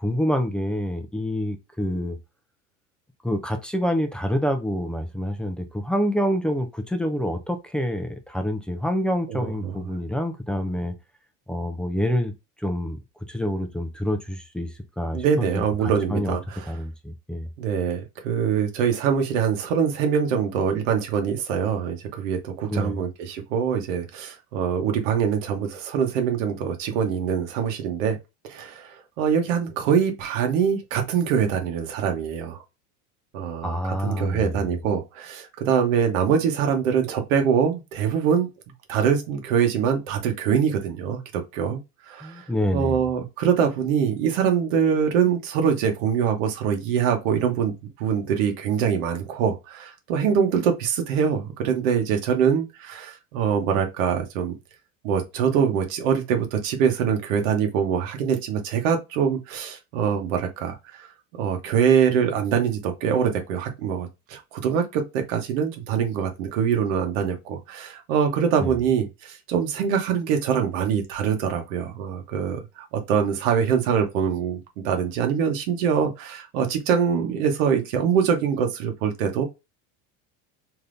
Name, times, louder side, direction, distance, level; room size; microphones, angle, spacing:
voice 1, 0.0-2.2 3.2-10.9 11.5-12.3 12.6-13.0 13.3-14.7 15.0-16.4 16.7-17.5 22.7-23.0 33.6-34.6 42.2-43.0 68.6-68.7, equal, 5° left, 0.3 m, -27 dB
voice 2, 9.3-9.8 15.1-16.7 17.6-28.2 28.5-32.6 33.3-38.5 38.9-41.8 42.1-42.4 42.7-47.7 48.0-54.5 55.0-61.1 61.3-79.4, right 7 dB, 85° right, 0.9 m, -24 dB
3.4 x 2.8 x 2.5 m
supercardioid pair, 125°, 37 cm